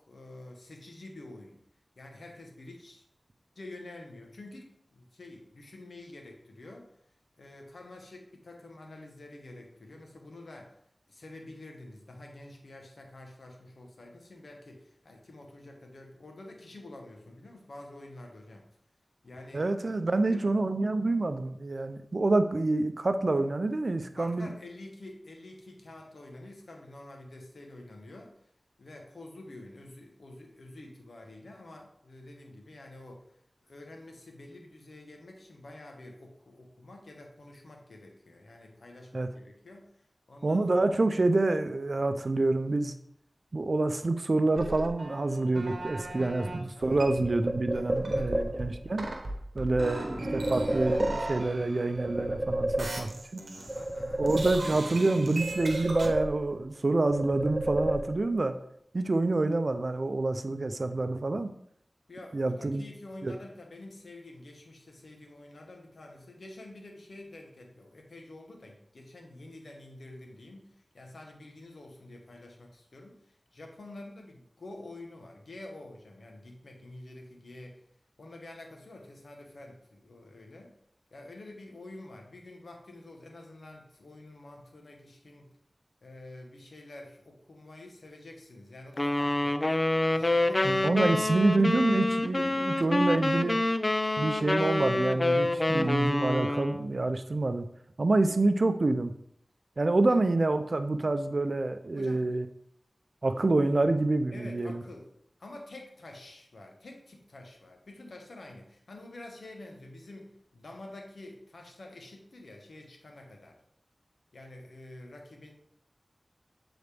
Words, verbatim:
e, seçici bir oyun. Yani herkes bridge'e yönelmiyor. Çünkü şey düşünmeyi gerektiriyor. E, karmaşık bir takım analizleri gerektiriyor. Mesela bunu da sevebilirdiniz. Daha genç bir yaşta karşılaşmış olsaydınız. Şimdi belki yani kim oturacak da dört, orada da kişi bulamıyorsun biliyor musun? Bazı oyunlarda hocam. Yani evet evet ben de hiç onu oynayan duymadım. Yani bu o da e, kartla oynanıyor değil mi? İskambil elli iki elli iki kağıtla oynanıyor. İskambil normal bir desteğiyle oynanıyor ve kozlu bir oyun özü, özü, özü itibariyle ama dediğim gibi yani o öğrenmesi belli bir düzeye gelmek için bayağı bir oku, okumak ya da konuşmak gerekiyor. Yani paylaşmak evet. gerekiyor. Ondan onu daha sonra çok şeyde hatırlıyorum. Biz bu olasılık soruları falan hazırlıyorduk eskiden. Yani soru hazırlıyordum bir dönem e, gençken. Böyle işte farklı şeylere, yayın evlerine falan satmak için. Orada hatırlıyorum Bridge ile ilgili bayağı o soru hazırladığımı falan hatırlıyorum da hiç oyunu oynamadım. Hani o olasılık hesaplarını falan ya, yaptım. iki iki oynadım da benim sevdiğim, geçmişte sevdiğim oyunlardan bir tanesi. Geçen bir de bir şeye denk geldi. Epeyce oldu da geçen yeniden indirdim diyeyim. Yani sadece bilginiz olsun diye paylaşmak istiyorum. Japonların da bir Go oyunu var. G O hocam yani gitmek İngilizce'deki G. Onunla bir alakası yok. Tesadüfen öyle. Yani öyle de bir oyun var. Bir gün vaktiniz olsun en azından oyunun mantığına ilişkin e, bir şeyler okumayı seveceksiniz. Yani ama ismini duydum mu hiç, hiç oyunla ilgili bir şeyim olmadı. Yani hiç ilgim alakalı araştırmadım. Ama ismini çok duydum. Yani o da mı yine o, bu tarz böyle e, akıl oyunları gibi bir evet, diyelim. Akıl. Ama tek taş var. Tek tip taş var. Bütün taşlar aynı. Hani bu biraz şeye benziyor. Bizim damadaki taşlar eşittir ya şeye çıkana kadar. Yani e, rakibin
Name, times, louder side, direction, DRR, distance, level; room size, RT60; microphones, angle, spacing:
voice 1, 0.0-1.6 2.0-3.0 3.5-6.9 7.4-10.7 11.1-18.6 19.2-20.0 20.3-20.6 24.1-28.3 28.8-33.3 33.6-40.0 40.3-40.6 46.1-46.4 46.8-47.1 47.7-48.5 53.5-54.4 62.1-77.8 78.2-80.7 81.1-85.5 86.0-89.6 90.1-91.5 100.1-100.2 101.9-102.3 104.3-105.1 105.4-113.6 114.3-115.5, left 2 dB, 80° left, 2 dB, 1.2 m, -48 dB
voice 2, 19.5-24.5 39.1-39.3 40.4-42.9 43.5-49.1 49.5-53.4 54.2-58.5 58.9-61.5 62.3-62.8 63.2-63.3 90.6-93.6 94.2-97.6 98.0-99.1 99.8-102.4 103.2-104.8, right 2 dB, 60° right, 9 dB, 0.5 m, -27 dB
sound 1, 44.5-46.6 46.9-47.6 48.0-52.4 52.8-53.9 54.3-56.1, right 2 dB, 80° right, 0.9 m, -38 dB
sound 2, 46.8-48.8 50.3-51.6 52.0-53.3 53.7-55.0 55.4-56.8 57.1-58.5, right 1 dB, 20° right, 1.0 m, -31 dB
sound 3, 89.0-96.9, left 1 dB, 35° left, 0.4 m, -27 dB
8.2 x 3.9 x 3.4 m, 0.70 s
cardioid pair, 45°, 0 cm